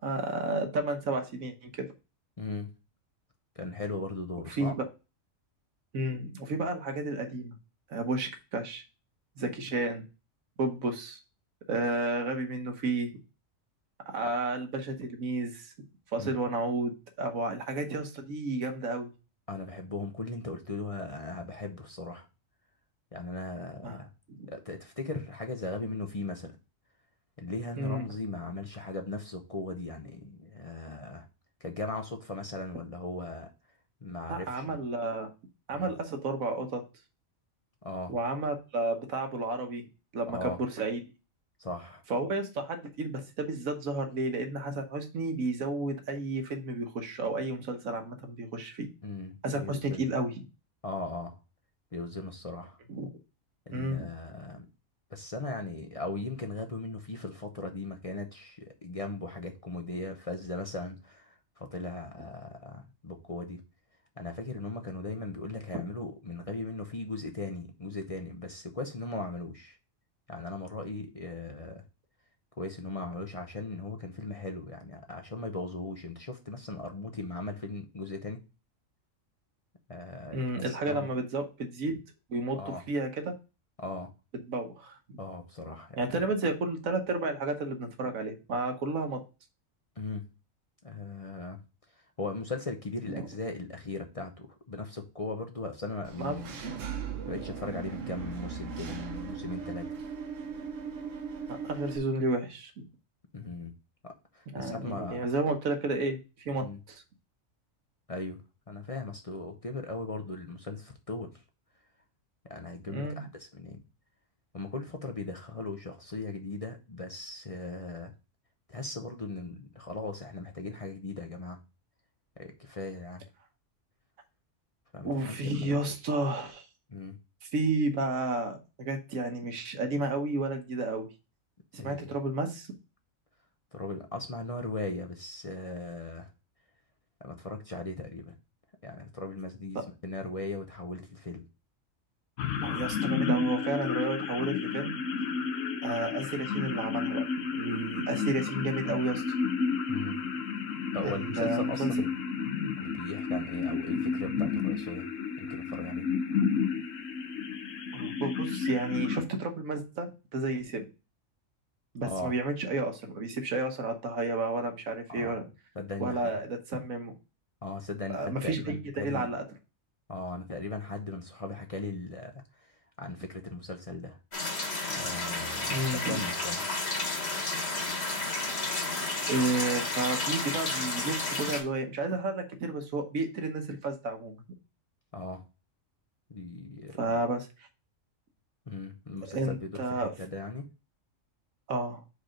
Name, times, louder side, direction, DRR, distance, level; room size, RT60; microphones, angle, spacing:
voice 1, 0.0-1.9 4.5-4.7 5.9-7.5 7.9-8.8 9.4-10.0 10.6-11.2 11.7-13.2 14.1-15.7 16.1-19.1 23.8-24.0 24.3-24.5 27.8-28.1 34.3-35.3 35.7-36.8 38.1-39.8 40.1-41.0 42.1-48.9 49.4-50.4 52.9-53.1 53.7-54.1 80.3-82.0 82.3-83.4 84.4-85.2 86.0-89.2 93.1-93.3 96.2-96.4 101.7-102.8 104.5-107.0 112.9-113.2 125.0-126.7 127.4-131.1 131.7-132.7 142.6-145.0 145.8-147.2 147.5-149.2 151.0-151.9 152.6-152.8 157.9-160.9 161.9-165.4 166.0-167.1 168.1-168.8 169.0-169.4 175.7-176.2 179.3-184.4 187.0-187.7 189.3-190.1 191.7-192.0, right 2 dB, 90° right, 5 dB, 1.5 m, -32 dB
voice 2, 2.4-2.7 3.6-4.7 16.2-16.4 19.5-22.3 23.1-24.1 24.5-26.5 27.4-31.3 31.6-33.5 34.0-34.8 35.7-35.9 37.8-38.1 40.3-40.6 41.6-42.0 49.0-50.0 50.8-51.4 51.9-52.8 53.7-54.7 55.1-63.6 64.2-69.8 70.3-71.8 72.6-78.4 79.9-81.1 82.6-82.8 83.8-84.1 85.2-86.3 90.0-90.2 90.8-91.6 92.2-96.6 97.3-99.9 103.3-103.7 104.0-105.2 106.6-106.8 108.1-111.3 112.5-113.3 113.5-113.8 114.5-118.1 118.7-121.6 122.4-123.2 124.9-125.8 126.9-127.2 131.7-132.1 133.7-136.3 137.2-138.3 138.8-141.4 149.9-150.2 150.9-152.1 152.8-155.1 155.4-156.1 162.0-162.3 165.1-165.3 165.8-166.3 167.6-169.3 170.1-174.2 175.0-176.6 185.1-185.4 186.3-187.2 188.7-190.7, left 3 dB, 35° left, 4 dB, 0.7 m, -38 dB
Engine / Mechanisms, 96.0-102.0, right 6 dB, 70° right, 1.2 m, -38 dB
sound 1, 142.4-159.2, left 6 dB, 75° left, 1.1 m, -31 dB
sound 2, 174.3-181.6, left 2 dB, 50° left, 1.8 m, -32 dB
4.8 x 4.4 x 5.0 m, 0.30 s
omnidirectional pair, 1.4 m